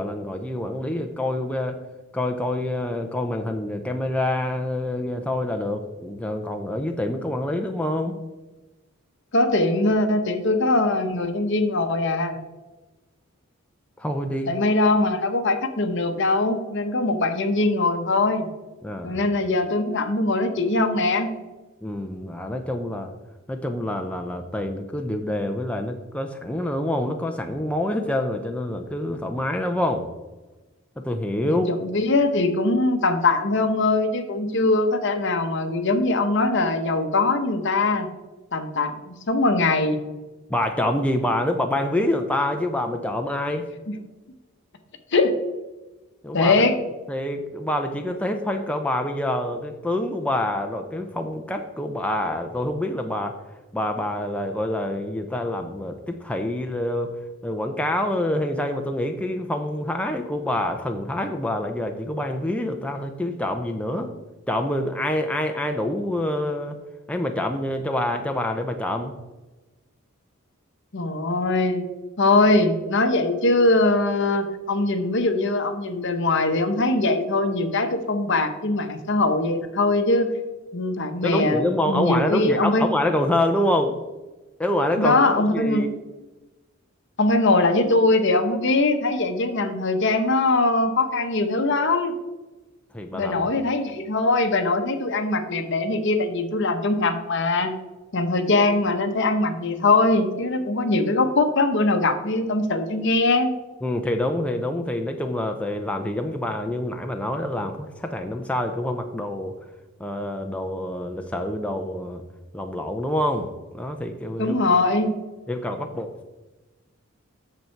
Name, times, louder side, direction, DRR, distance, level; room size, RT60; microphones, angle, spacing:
voice 1, 0.0-1.8 2.1-8.2 14.0-14.5 18.8-19.2 21.8-23.2 23.5-30.1 31.0-31.7 40.5-43.7 46.2-46.7 47.1-53.4 53.7-57.1 57.4-64.1 64.5-66.8 67.1-69.2 81.2-84.0 84.6-85.9 92.9-93.3 103.8-109.5 110.0-112.2 112.5-114.6 115.5-116.1, left 1 dB, 5° left, 3 dB, 0.5 m, -26 dB
voice 2, 9.3-12.4 14.5-18.5 19.0-21.3 31.4-38.1 38.5-40.0 43.9-44.0 45.1-45.3 46.3-46.8 70.9-71.8 72.2-80.3 80.7-82.9 85.0-85.8 87.2-92.1 93.1-97.7 98.1-103.5 114.4-115.1, left 2 dB, 55° left, 7 dB, 0.9 m, -21 dB
8.1 x 6.8 x 4.5 m, 1.1 s
head